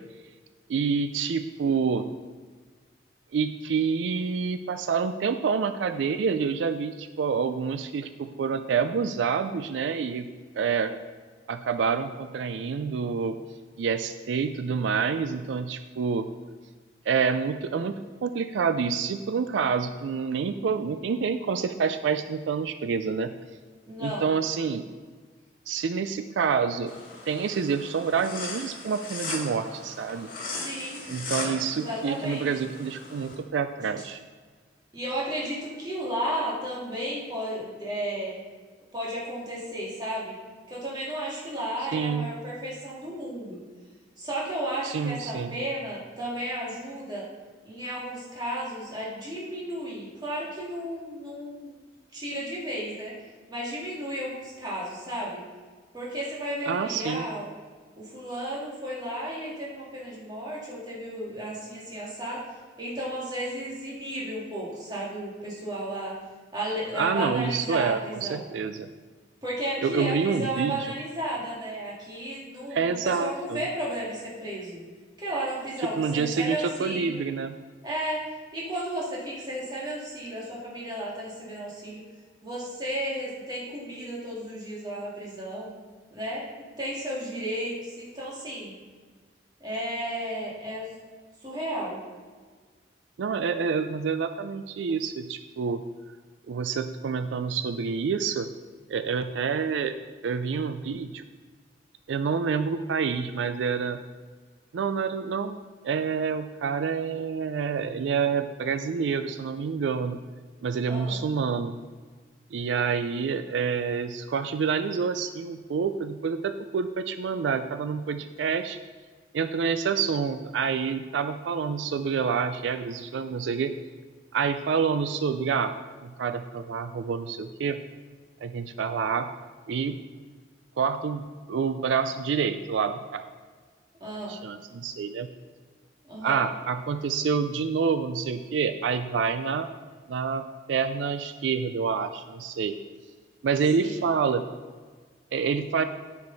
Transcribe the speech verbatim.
E, tipo, e que passaram um tempão na cadeia. Eu já vi, tipo, alguns que, tipo, foram até abusados, né? E é, acabaram contraindo I S T e tudo mais. Então, tipo, é muito, é muito complicado isso. Se por um caso, que nem, nem tem como você ficar mais de trinta anos preso, né? Então, Não. assim, se nesse caso tem esses erros, são graves, mas isso por uma pena de morte, sabe? Sim, Então, isso que aqui no Brasil exatamente. que deixa muito para trás. E eu acredito que lá também pode, é, pode acontecer, sabe? Que eu também não acho que lá é a maior Sim, perfeição do mundo. Só que eu acho que sim, essa sim. pena também ajuda, em alguns casos, a diminuir. Claro que não, não tira de vez, né? Mas diminui alguns casos, sabe? Porque você vai vendo Ah, ali, ah, sim. o fulano foi lá e aí teve uma pena de morte, ou teve assim, assim, assado. Então, às vezes, inibe um pouco, sabe? O pessoal a, a, le- a Ah, não, isso banalizar a é, com prisão. certeza. Porque Eu, aqui eu a vi um prisão é vídeo. banalizada, né? Aqui não, É o pessoal não vê exato. problema em ser preso. Porque lá na prisão Tipo, no você dia recebe seguinte eu tô auxílio. livre, né? É, e quando você fica, você recebe auxílio, a sua família lá tá recebendo auxílio, você tem comida todos os dias lá na prisão, né? Tem seus direitos. Então, assim, é, é surreal. Não, é, é, mas é exatamente isso. Tipo, você comentando sobre isso, é- eu até eu vi um vídeo, eu não lembro o país, mas era. Não, não era. Não. É, o cara é. Ele é brasileiro, se eu não me engano. Mas ele é Ah, muçulmano. E aí, é, esse corte viralizou assim um pouco, depois eu até procuro para te mandar. Ele tava num podcast, entrou nesse assunto. Aí ele tava falando sobre lá as regras, islâmicas, não sei o quê. Aí falando sobre, ah, o cara foi lá, roubou não sei o quê. A gente vai lá e corta o, o braço direito lá do cara. ah, Chance, não sei, né? aham. Ah, aconteceu de novo, não sei o quê. Aí vai na, na perna esquerda, eu acho, não sei. Mas aí ele Sim. fala, é, ele faz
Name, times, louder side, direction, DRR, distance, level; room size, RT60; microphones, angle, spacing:
voice 1, 0.7-2.1 3.3-10.3 10.5-10.9 11.5-13.4 13.8-16.3 17.1-17.9 18.2-23.3 24.0-24.9 25.7-26.9 27.3-30.3 31.1-34.2 41.9-42.3 44.8-45.6 56.6-57.3 67.0-68.9 69.8-70.9 72.7-73.6 76.0-77.5 93.2-95.8 96.5-98.5 98.9-99.9 100.2-101.2 102.1-104.0 104.7-105.6 105.8-110.2 110.6-111.8 112.5-118.8 119.3-123.7 124.3-125.7 126.0-127.8 128.4-129.3 129.7-130.0 130.8-133.3 134.3-135.3 136.2-139.7 140.1-142.7 143.4-144.4 145.3-145.8, right 6 dB, 85° right, 10 dB, 0.4 m, -27 dB
voice 2, 23.9-24.3 30.4-31.1 31.7-32.5 34.9-38.4 38.9-40.3 40.7-43.6 44.2-47.3 47.6-51.7 52.1-53.1 53.5-55.4 55.9-57.5 58.0-62.4 62.8-66.1 66.5-68.5 69.4-74.8 75.2-77.2 77.8-78.2 78.5-82.0 82.4-85.7 86.1-86.4 86.8-88.7 89.6-90.9 91.4-92.0 110.9-111.2 134.0-134.4 136.0-136.4 143.8-144.0, right 1 dB, 25° right, -6 dB, 2.3 m, -33 dB
sound 1, 26.9-33.3, left 3 dB, 50° left, 2.0 m, -38 dB
9.6 x 6.5 x 4.0 m, 1.5 s
head